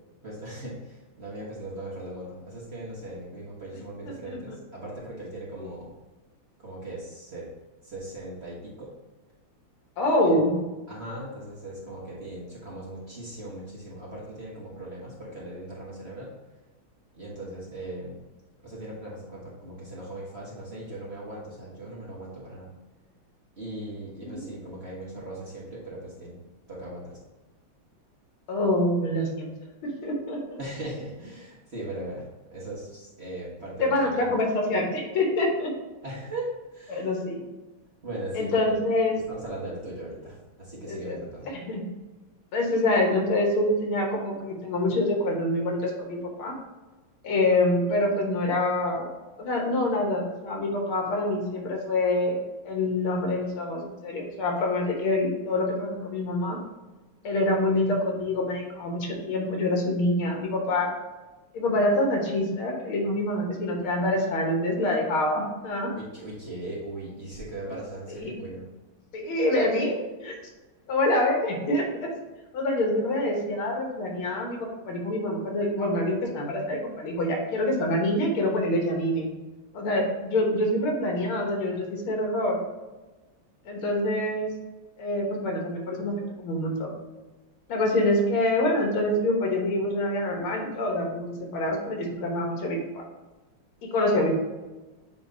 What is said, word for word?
Pues la mía pues no es la mejor del mundo. O sea, es que, no sé, vivo en países muy diferentes. Aparte porque él tiene como, como que se, sesenta y pico. Oh. Ajá, entonces es como que bien, chocamos muchísimo, muchísimo. Aparte tiene como problemas porque le dio un derrame cerebral. Y entonces, eh, o sea, tiene problemas de cuanto, como que se enoja muy fácil, no sé, y yo no me aguanto, o sea, yo no me lo aguanto para nada. Y, y pues sí, como que hay mucho rosa siempre, pero pues sí, toca aguantarse. Oh, lo siento. Sí, pero bueno, eso es eh, parte de Tema de nuestra nuestra conversación. conversación. Bueno, sí. Bueno, sí, pero Entonces, estamos hablando del tuyo ahorita, así que sigue eh, contando. pues, o sea, entonces uno tenía como que tengo muchos recuerdos muy bonitos con mi papá, eh, pero pues no era, o sea, no, nada, o sea, mi papá para mí siempre fue el hombre de mis ojos, en serio, o sea, probablemente que todo lo que pasó con mi mamá, él era muy lindo conmigo, me dedicaba mucho tiempo, yo era su niña, mi papá, mi papá era tan machista que le dijo a mi mamá que si no quedaba embarazada, él la dejaba, ¿ah? Uy, ¿qué? Uy, ¿qué? Uy, ¿y se quedó embarazada en serio? Sí, Uy, no. sí, de mí, ¿cómo la ves? O sea, yo siempre decía, planeaba mi papá, dijo mi mamá, cuando mi mamá me empezaba para estar con dijo, ya, quiero que sea una niña y quiero ponerle Janine. O sea, yo, yo siempre planeaba, o sea, yo, yo sí sé error. Entonces, eh, pues bueno, también por eso me afectó como un montón. La cuestión es que, bueno, entonces mi papá y yo tuvimos una vida normal y todo, o sea, fuimos separados, pero yo siempre amaba mucho a mi papá. Y conocí a mi papá.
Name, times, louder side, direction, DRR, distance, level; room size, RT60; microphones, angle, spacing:
voice 1, 0.2-5.9 6.6-7.5 7.8-8.9 10.3-10.4 10.9-16.3 17.1-18.2 18.6-22.7 23.6-26.4 26.7-27.2 30.6-34.3 36.0-37.1 38.0-38.8 39.3-41.5 65.9-68.6, right 1 dB, 35° right, -6 dB, 1.2 m, -38 dB
voice 2, 10.0-10.5 24.3-24.5 28.5-29.5 29.8-30.6 33.8-35.7 36.9-37.4 38.3-39.2 40.9-41.2 41.5-41.9 42.5-46.5 47.2-49.1 49.4-52.4 52.7-56.6 57.2-60.9 61.5-65.9 67.7-67.8 68.2-68.3 69.1-70.3 70.9-72.1 72.5-79.3 79.7-82.6 83.7-84.5 85.0-86.1 86.4-86.9 87.7-93.0 93.8-94.3, left 1 dB, 75° left, 0 dB, 2.1 m, -26 dB
8.6 x 3.1 x 3.8 m, 1.1 s
omnidirectional pair, 2.3 m